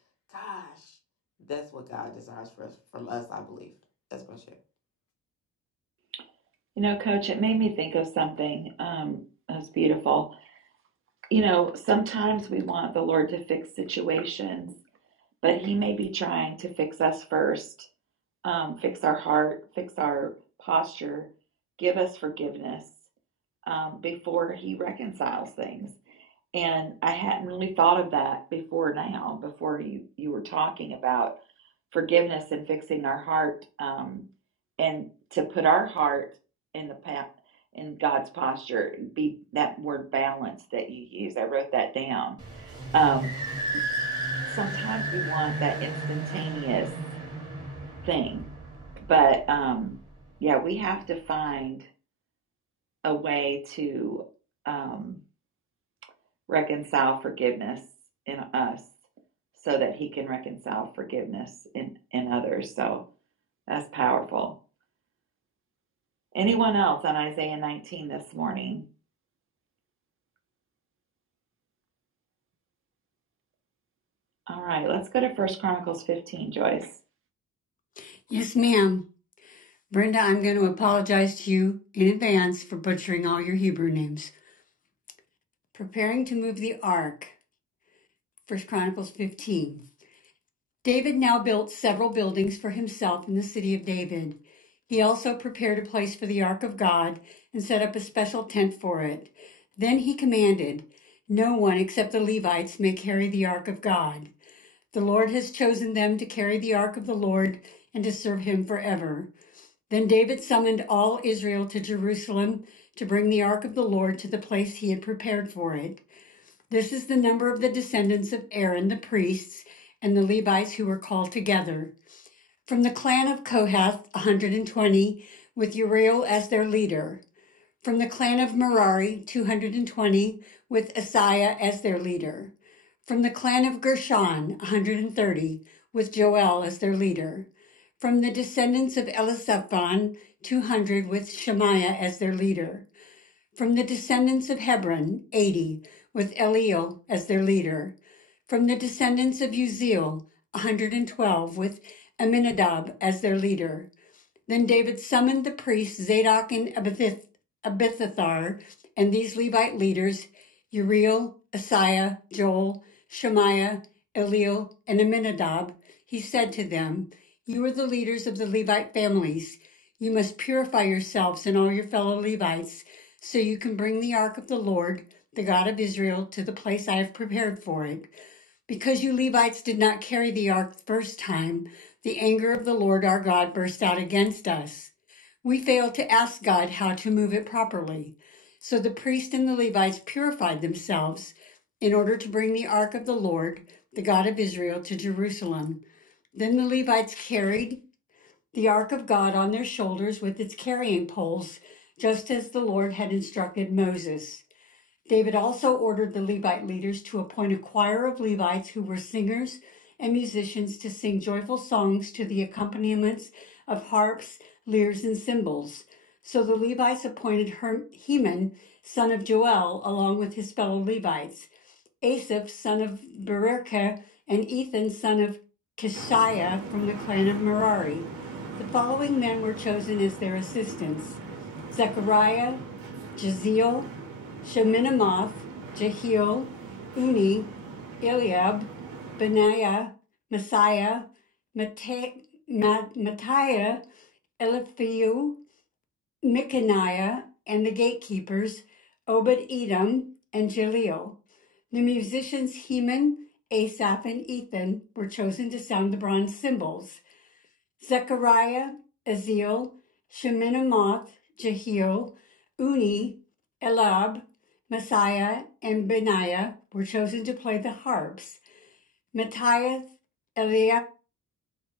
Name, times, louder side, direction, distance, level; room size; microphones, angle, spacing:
voice 1, 0.3-1.0 1.5-3.7 4.1-4.5, left 6 dB, 55° left, 0.7 m, -39 dB
voice 2, 6.8-9.2 9.5-10.4 11.3-14.7 15.4-17.7 18.4-20.3 20.6-21.2 21.8-22.8 23.7-25.9 26.5-31.3 31.9-34.2 34.8-36.3 36.7-37.3 37.7-42.4 42.9-43.3 44.5-46.9 48.0-48.5 49.1-50.0 50.4-51.8 53.0-54.2 54.6-55.2 56.5-57.8 58.3-58.8 59.6-63.0 63.7-64.5 66.3-68.8 74.5-76.9, right 6 dB, 45° right, 0.5 m, -27 dB
sound 1, 42.4-49.7, right 2 dB, 15° right, 1.0 m, -33 dB
voice 3, 78.0-79.0 79.5-79.6 79.9-84.3 85.7-87.3 88.5-89.8 90.8-94.3 94.9-100.8 101.3-104.3 104.9-109.3 109.9-112.6 113.0-115.9 116.7-122.2 122.7-127.2 127.8-132.5 133.1-135.6 135.9-137.5 138.0-140.1 140.4-143.1 143.6-147.9 148.5-150.2 150.5-153.8 154.5-157.2 157.6-160.3 160.7-162.8 163.1-163.8 164.1-165.7 166.1-167.1 167.5-169.6 170.0-175.0 175.3-178.4 178.7-184.9 185.4-188.1 188.6-191.5 191.8-193.6 193.9-195.8 196.3-197.8 198.5-204.4 205.1-209.7 210.0-215.8 216.3-218.5 218.9-221.5 222.0-224.0 224.3-225.3 225.8-228.0 228.6-231.1 231.7-232.6 233.1-233.9 234.4-235.3 235.8-236.5 237.0-237.5 238.0-238.7 239.2-239.9 240.3-241.1 241.5-242.1 242.5-243.8 244.4-245.3 246.2-248.6 249.1-251.1 251.7-253.1 253.5-257.0 257.8-258.8 259.1-259.7 260.1-261.0 261.4-262.1 262.6-263.1 263.6-264.2 264.7-268.3 269.1-269.9 270.4-270.8, left 4 dB, 30° left, 0.4 m, -25 dB
sound 2, 225.9-239.5, right 4 dB, 80° right, 0.7 m, -39 dB
2.2 x 2.0 x 2.9 m
cardioid pair, 90°, 30 cm